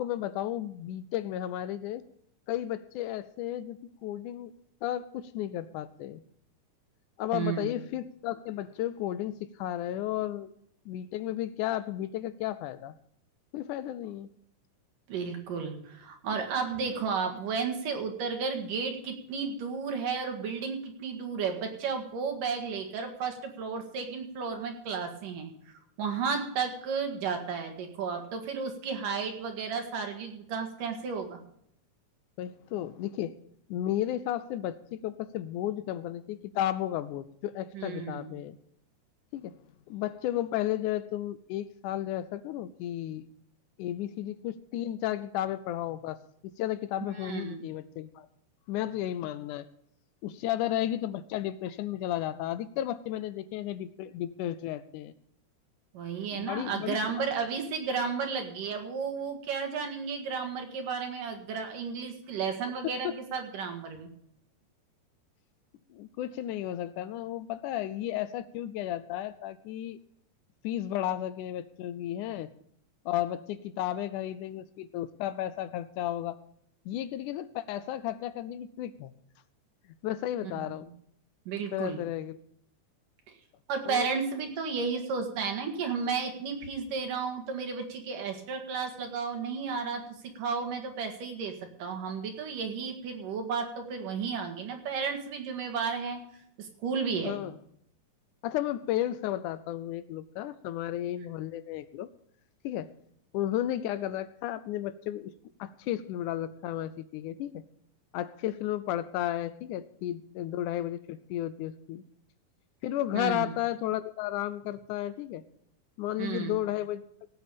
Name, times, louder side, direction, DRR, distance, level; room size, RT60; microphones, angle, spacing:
voice 1, 0.0-2.0 2.5-4.5 4.8-6.2 7.2-10.5 10.9-13.0 13.5-14.3 32.4-33.4 33.7-38.6 39.3-39.6 39.9-43.2 43.8-46.2 46.6-48.3 48.7-49.7 50.2-55.1 56.3-57.0 62.8-63.2 65.9-70.0 70.6-72.5 73.1-76.4 76.9-79.1 80.0-80.9 81.7-82.4 83.9-84.1 97.2-97.6 98.4-102.1 102.6-102.9 103.3-105.3 105.6-107.6 108.1-112.0 112.8-115.4 116.0-117.0, left 12 dB, 80° left, 15 dB, 2.0 m, -33 dB
voice 2, 7.3-7.7 15.1-25.5 26.0-31.4 37.7-38.3 47.1-47.7 55.9-64.1 80.4-80.9 81.5-82.0 83.7-90.0 90.4-91.5 91.8-97.4 101.2-101.3 113.1-113.5 116.2-116.5, right 5 dB, 80° right, 4 dB, 3.6 m, -33 dB
17.5 x 8.1 x 5.1 m, 0.70 s
omnidirectional pair, 3.8 m